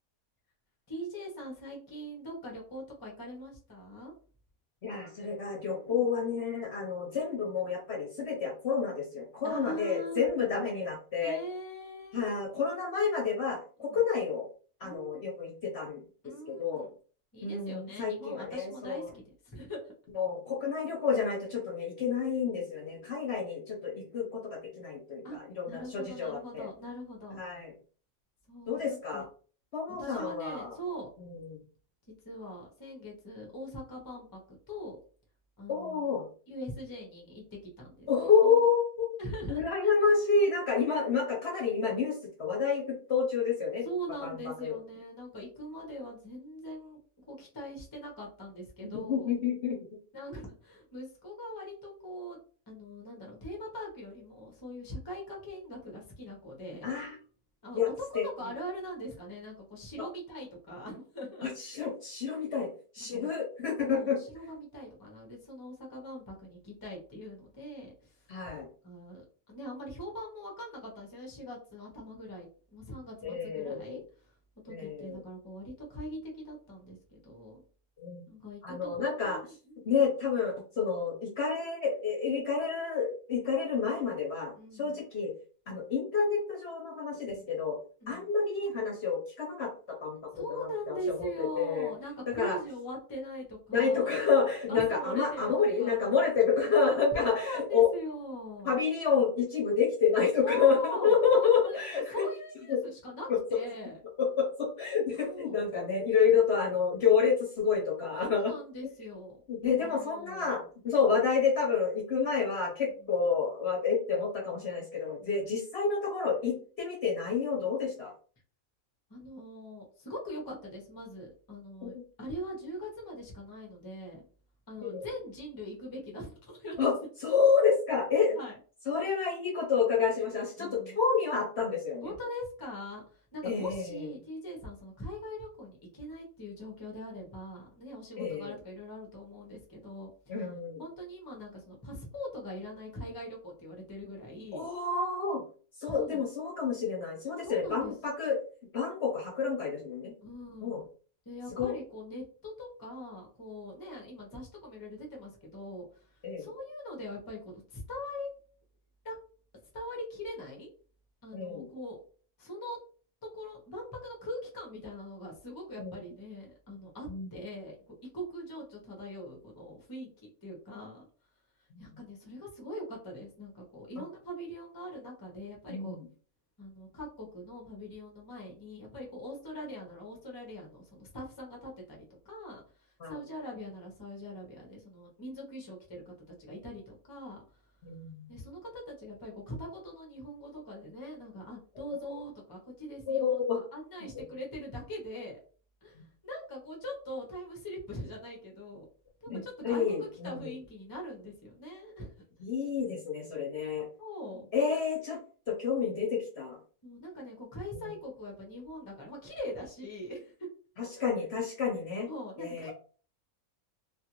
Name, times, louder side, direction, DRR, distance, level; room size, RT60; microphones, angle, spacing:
voice 1, 0.9-4.1 5.9-6.1 9.4-10.2 11.2-12.3 13.8-14.0 14.8-15.3 16.2-16.9 17.3-19.2 19.5-19.9 25.2-25.4 25.7-27.4 28.5-29.3 30.0-31.1 32.2-35.0 35.6-36.1 36.5-38.1 38.4-38.6 39.2-39.9 40.7-40.9 43.8-47.0 47.3-49.3 50.1-52.4 52.7-56.9 57.6-61.5 63.1-63.3 63.8-68.1 68.8-74.0 74.6-77.6 78.3-79.8 84.6-85.0 87.2-87.5 88.0-88.3 90.3-94.2 94.7-96.2 97.1-98.8 100.4-104.0 105.2-105.7 108.2-110.7 113.0-113.2 115.2-115.5 119.1-124.2 124.7-126.8 128.4-128.6 130.6-131.0 132.0-140.3 140.8-144.7 145.9-146.2 147.4-147.9 150.2-150.9 151.3-156.1 156.4-158.3 159.0-159.2 159.7-160.7 161.2-162.0 162.4-162.8 163.3-171.0 171.8-176.0 176.6-182.6 183.1-187.4 188.3-193.4 193.7-195.4 195.8-198.8 199.2-202.1 204.0-204.8 206.8-210.3 211.0-211.1 212.1-212.7, equal, 20° left, -1 dB, 0.6 m, -42 dB
voice 2, 4.8-11.4 12.1-14.5 14.8-16.0 16.5-16.8 17.4-19.1 20.1-26.7 27.3-27.7 28.7-29.2 29.7-30.7 31.2-31.6 35.7-36.3 38.1-39.2 39.5-42.8 43.1-43.9 44.2-44.4 44.6-44.7 48.8-49.9 56.8-57.2 57.7-57.9 58.1-58.2 60.0-60.1 61.4-64.2 68.3-68.7 73.2-74.0 74.7-75.2 78.0-78.2 78.6-79.4 79.9-84.5 84.8-85.3 85.7-87.8 88.1-89.7 90.0-91.9 92.3-92.6 93.7-97.9 98.6-102.3 102.7-102.8 104.2-108.5 109.5-118.1 121.8-121.9 124.8-125.0 126.8-126.9 127.2-128.4 128.9-132.1 133.4-134.1 138.2-138.5 140.3-140.8 144.5-145.4 145.8-148.4 148.7-150.1 150.6-150.8 151.6-151.7 156.2-156.5 161.3-161.7 165.8-166.0 167.1-167.3 171.9-172.0 174.0-174.1 175.7-176.1 183.0-183.2 187.8-188.3 191.9-192.0 193.1-193.6 199.3-200.5 202.4-203.9 204.5-205.2 205.5-206.6 207.7-207.9 210.8-212.1 212.4-212.7, left 6 dB, 55° left, -2 dB, 0.8 m, -29 dB
2.6 x 2.5 x 2.9 m, 0.41 s
omnidirectional pair, 1.6 m